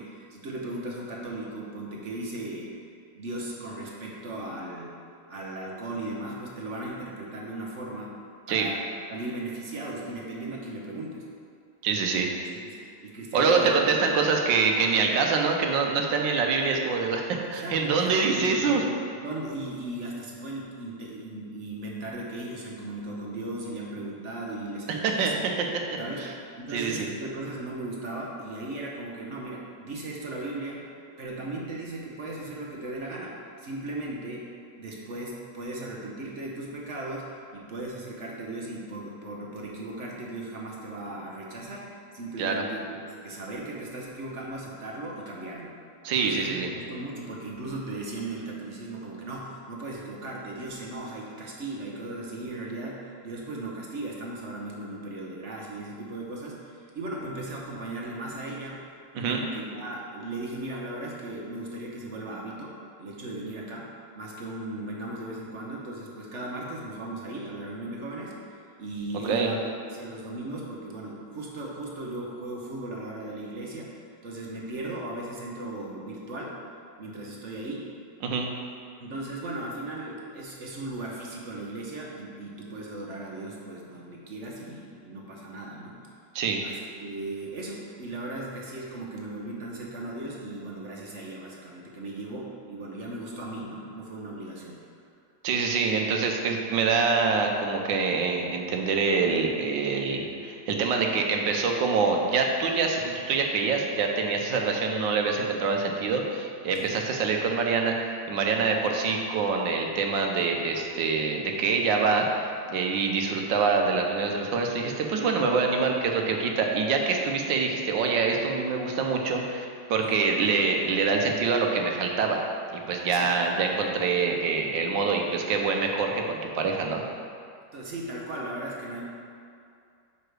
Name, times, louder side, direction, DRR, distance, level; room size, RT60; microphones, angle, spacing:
voice 1, 0.0-2.7 3.1-4.9 5.3-8.2 8.5-8.8 9.1-11.3 12.2-13.9 17.4-18.9 19.2-25.5 26.0-26.3 26.6-30.9 31.2-34.5 34.8-45.8 46.1-58.8 59.1-76.6 77.0-77.9 79.0-86.2 86.6-94.8 106.7-107.0 115.1-115.3 120.0-120.2 123.1-123.4 127.7-129.0, right 2 dB, 50° right, -2 dB, 1.0 m, -37 dB
voice 2, 11.8-12.3 13.3-18.8 25.0-25.4 26.7-27.1 42.4-42.6 46.0-46.7 59.1-59.4 69.3-69.5 78.2-78.5 86.3-86.6 95.4-107.9 108.3-122.4 122.7-127.0, right 4 dB, 85° right, 2 dB, 1.5 m, -25 dB
5.7 x 4.8 x 6.3 m, 2.4 s
omnidirectional pair, 2.0 m